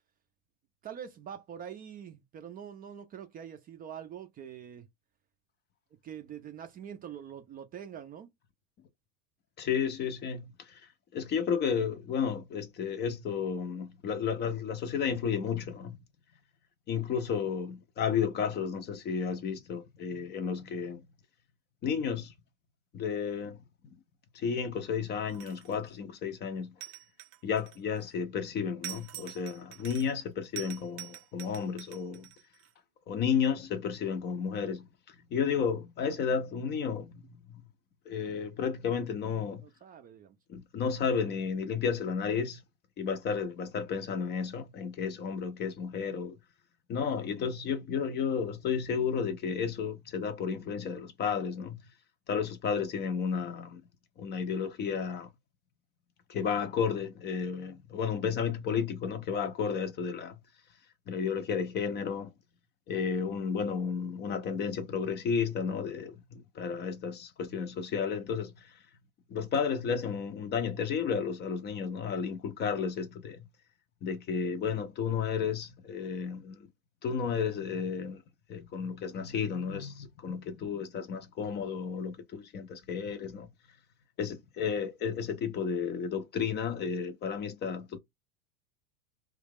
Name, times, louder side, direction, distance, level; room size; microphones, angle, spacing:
voice 1, 0.8-4.9 6.0-8.3 39.6-40.4, right 9 dB, 25° right, 0.4 m, -44 dB
voice 2, 9.6-16.0 16.9-21.0 21.8-22.3 22.9-23.6 24.3-26.7 27.4-32.3 33.1-37.6 38.1-39.7 40.5-42.6 43.0-46.3 46.9-51.8 52.3-53.8 54.2-55.3 56.3-60.4 61.1-62.3 62.9-68.8 69.3-73.5 74.0-76.7 77.0-78.2 78.5-83.5 84.2-88.0, left 6 dB, 25° left, 0.5 m, -32 dB
sound 1, 25.3-25.9 26.8-28.1 28.8-30.2 30.6-32.7, right 18 dB, 60° right, 0.7 m, -45 dB
3.0 x 2.4 x 3.4 m
hypercardioid pair, 120°, 39 cm